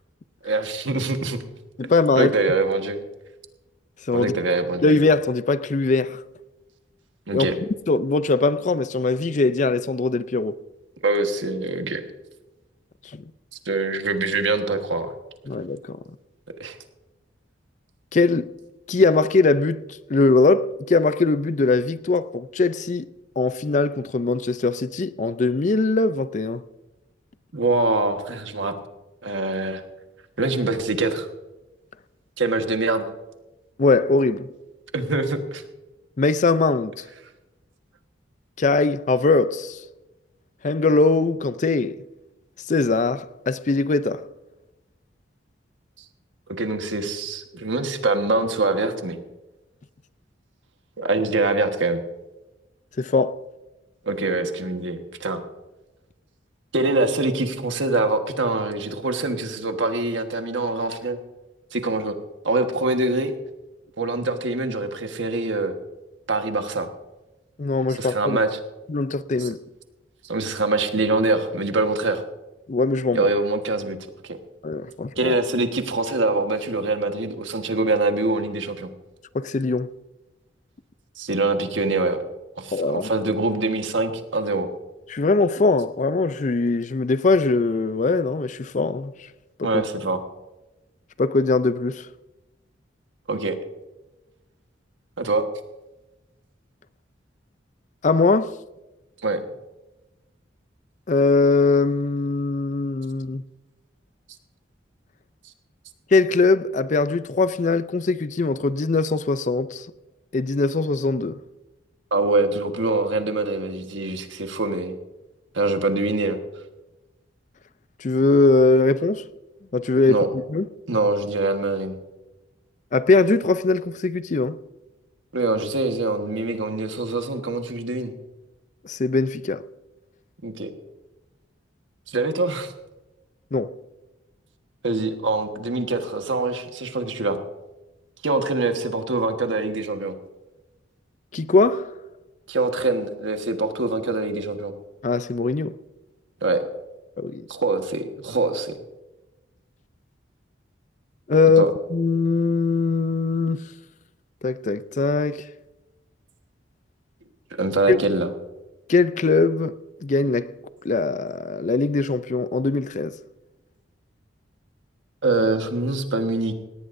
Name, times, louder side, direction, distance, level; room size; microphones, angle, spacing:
voice 1, 0.4-1.4 2.2-3.0 4.1-4.9 7.3-7.5 11.0-12.0 13.6-15.1 16.6-16.8 27.5-28.7 29.2-29.8 30.4-31.3 32.4-33.1 34.9-35.6 46.5-49.2 51.0-52.0 54.0-55.4 56.7-61.2 61.7-62.1 62.4-63.3 64.0-65.7 66.3-66.9 68.0-68.6 69.4-69.5 70.2-72.2 73.1-74.0 75.2-78.9 81.2-82.2 82.6-84.7 89.6-90.2 93.3-93.6 95.2-95.4 99.2-99.4 112.1-114.9 115.5-116.4 120.1-120.3 120.9-122.0 125.3-128.1 130.4-130.7 132.1-132.7 134.8-137.4 138.2-140.1 142.5-144.7 146.4-146.6 147.5-148.7 151.6-151.7 157.5-158.3 165.2-166.5, right 2 dB, 90° right, 1.4 m, -24 dB
voice 2, 1.8-2.4 4.1-4.3 4.8-6.2 7.3-7.5 7.9-10.5 13.1-13.2 15.5-16.0 18.1-18.5 18.9-19.8 20.1-23.1 23.4-26.6 33.8-34.5 36.2-37.0 38.6-39.8 40.6-42.0 42.7-44.3 53.0-53.4 67.6-68.4 68.9-69.6 72.7-73.3 74.6-75.4 79.3-79.9 82.7-83.1 85.1-89.1 89.6-89.8 91.2-92.1 98.0-98.5 101.1-103.4 106.1-109.9 110.3-111.4 118.0-119.2 119.7-120.2 120.5-120.7 122.9-124.6 128.8-129.6 133.5-133.7 141.3-141.9 145.0-145.7 147.2-147.4 151.3-151.6 151.9-153.7 154.4-155.4 157.9-158.0 158.9-159.7 160.0-160.5 160.8-163.2, left 3 dB, 40° left, 0.4 m, -21 dB
18.0 x 18.0 x 2.6 m
head